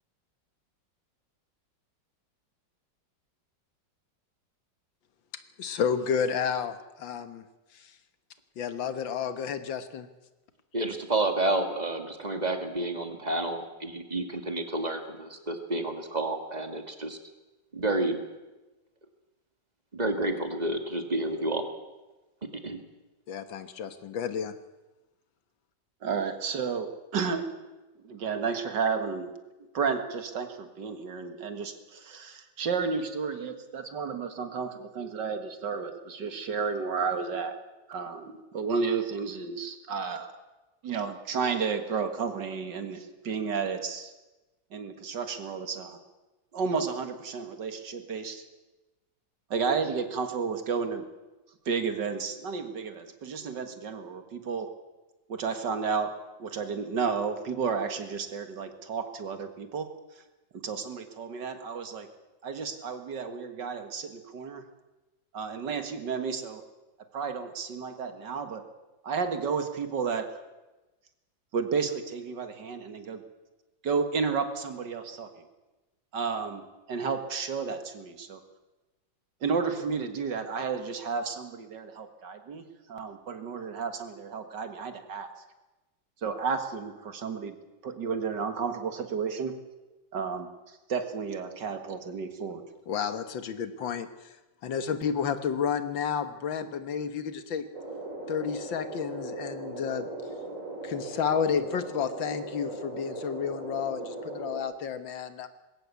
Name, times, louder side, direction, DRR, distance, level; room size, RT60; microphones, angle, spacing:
voice 1, 5.6-7.4 7.7-7.9 8.6-10.1 23.3-24.6 92.9-94.4 94.6-97.6 98.3-100.1 100.8-105.5, left 7 dB, 85° left, 11 dB, 2.0 m, -31 dB
voice 2, 10.7-17.2 17.7-18.2 19.9-21.7 22.6-22.8, right 2 dB, 20° right, 6 dB, 2.1 m, -30 dB
voice 3, 26.0-27.5 28.0-29.3 29.7-37.6 37.9-40.3 40.8-44.1 44.7-46.0 46.5-48.4 49.5-51.0 51.7-54.7 55.3-56.1 56.4-59.9 60.5-62.1 62.4-64.6 65.3-66.6 67.1-68.6 69.0-70.3 71.5-73.2 73.8-75.3 76.1-78.4 79.4-82.6 82.9-85.3 86.2-87.6 87.8-89.5 90.1-92.6, right 5 dB, 70° right, 8 dB, 2.3 m, -32 dB
sound 1, 97.7-104.6, right 2 dB, 40° right, 4.3 m, -38 dB
20.5 x 16.5 x 8.3 m, 1.1 s
omnidirectional pair, 2.0 m